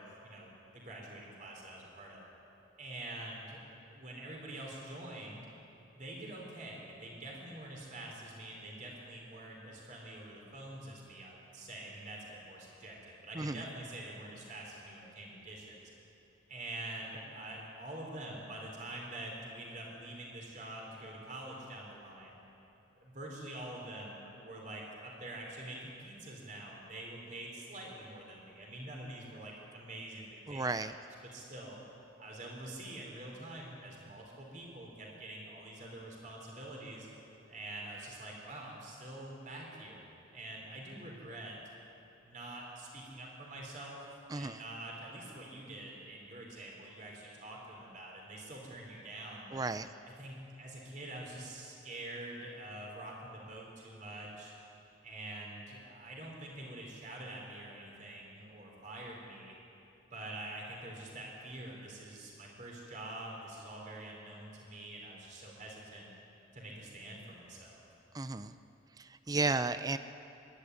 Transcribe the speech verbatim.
you know, the graduating class that I was a part of. And when everybody else joined, they did okay. They definitely weren't as fast as me, and they definitely weren't as friendly over the phones as me, I would say. I mean, that's a bit more subjective. But I can mm-hmm. definitely say they weren't as fast as me when it came to dishes. And uh, all of them, by the time that we ended up leaving this job to go to college down the line, virtually all of them were like up there actually making pizzas now. They were paid slightly more than me. I mean, none of these were like amazing big right. jobs, but still, I was able to see in real time as multiple people kept getting all these other responsibilities, and I was just like, wow, I'm still back here. And I do regret not speaking up for myself, mm-hmm. and not, at least what you did in your example, you actually talked to them about it, and they still turned you down. Right. I think as a kid, I was just scared of rocking the boat too much, and I don't think they would have shouted at me or anything, or fired me, but I, I think there was just that fear of this is my first job, this is all very unknown to me, and I was just so hesitant to make a stand for myself. Mm-hmm. Yeah, and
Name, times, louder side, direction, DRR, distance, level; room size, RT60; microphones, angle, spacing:
voice 1, 0.0-2.2 2.8-3.6 3.9-5.5 5.9-15.9 16.5-22.4 23.0-31.0 31.3-31.8 32.2-37.1 37.5-41.5 42.2-49.6 50.0-54.5 55.0-59.5 60.1-66.1 66.5-67.8, right 1 dB, 45° right, -1 dB, 4.3 m, -46 dB
voice 2, 30.5-30.9 44.3-44.6 49.5-49.9 68.1-68.6 69.0-70.0, right 3 dB, 20° right, 11 dB, 0.5 m, -33 dB
25.5 x 12.0 x 9.9 m, 2.8 s
head